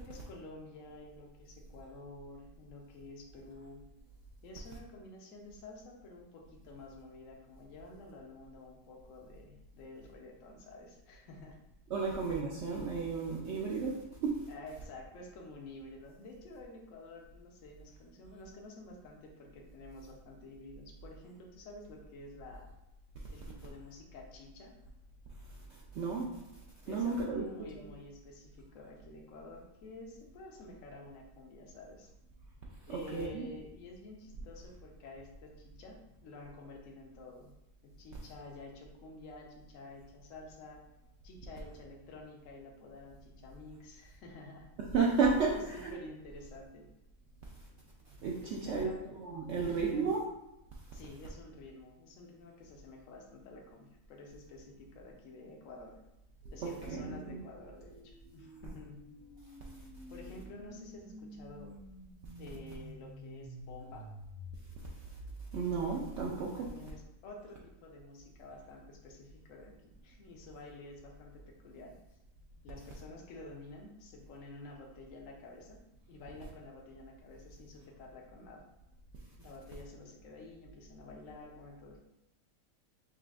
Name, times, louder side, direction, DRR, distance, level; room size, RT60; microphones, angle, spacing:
voice 1, 0.0-3.8 4.4-11.6 14.5-22.7 23.3-24.8 26.8-32.1 32.9-37.5 37.8-40.8 41.2-44.7 45.5-46.9 48.4-49.0 49.5-50.1 50.9-56.0 56.5-59.1 60.1-61.7 62.4-64.1 66.6-72.0 72.6-75.8 76.1-78.6 79.4-82.0, left 2 dB, 70° left, 0 dB, 1.1 m, -50 dB
voice 2, 11.9-14.4 25.7-26.3 26.9-27.5 27.8-27.9 32.9-33.5 44.9-46.0 48.2-50.2 56.6-57.4 65.5-66.7, right 4 dB, 65° right, -3 dB, 0.7 m, -33 dB
sound 1, 56.4-66.5, right 1 dB, 90° right, 1.5 m, -51 dB
6.0 x 2.5 x 2.3 m, 0.90 s
omnidirectional pair, 1.4 m